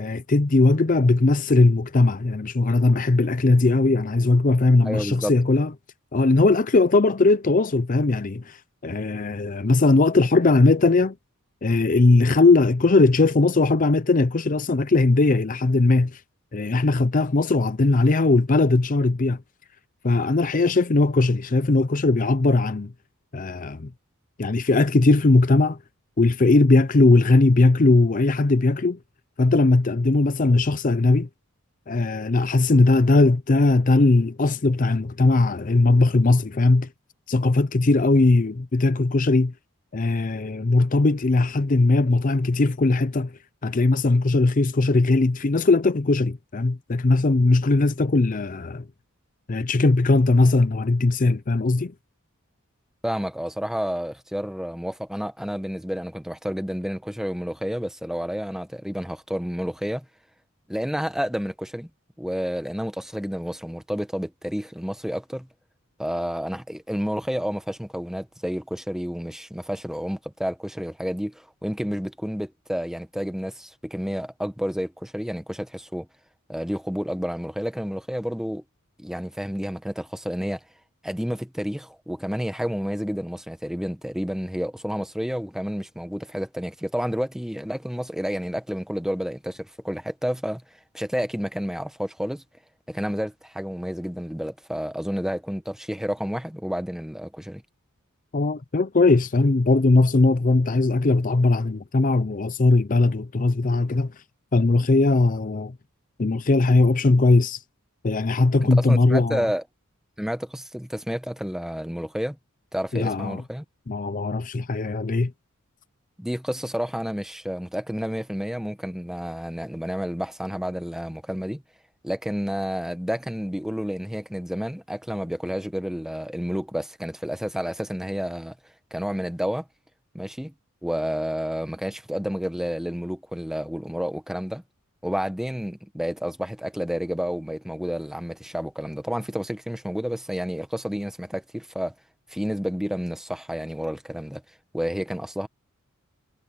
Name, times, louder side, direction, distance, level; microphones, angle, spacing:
voice 1, 0.0-5.7 6.1-11.2 11.6-16.2 16.5-19.4 20.0-22.9 23.3-23.9 24.4-25.8 26.2-29.0 29.4-31.3 31.9-36.9 37.3-39.5 39.9-43.3 43.6-48.9 49.5-51.9 98.3-104.1 104.5-105.8 106.2-107.6 108.0-109.5 112.9-113.4 113.9-115.3, left 3 dB, 40° left, 0.6 m, -19 dB
voice 2, 4.8-5.3 53.0-60.0 60.7-61.9 62.2-65.5 66.0-76.1 76.5-78.6 79.0-80.6 81.0-90.6 90.9-92.4 92.9-97.6 108.6-109.6 110.2-112.4 112.7-113.6 116.2-121.6 122.0-128.6 128.9-129.6 130.1-130.5 130.8-134.6 135.0-141.9 142.3-144.4 144.7-145.5, equal, ahead, 1.0 m, -30 dB
head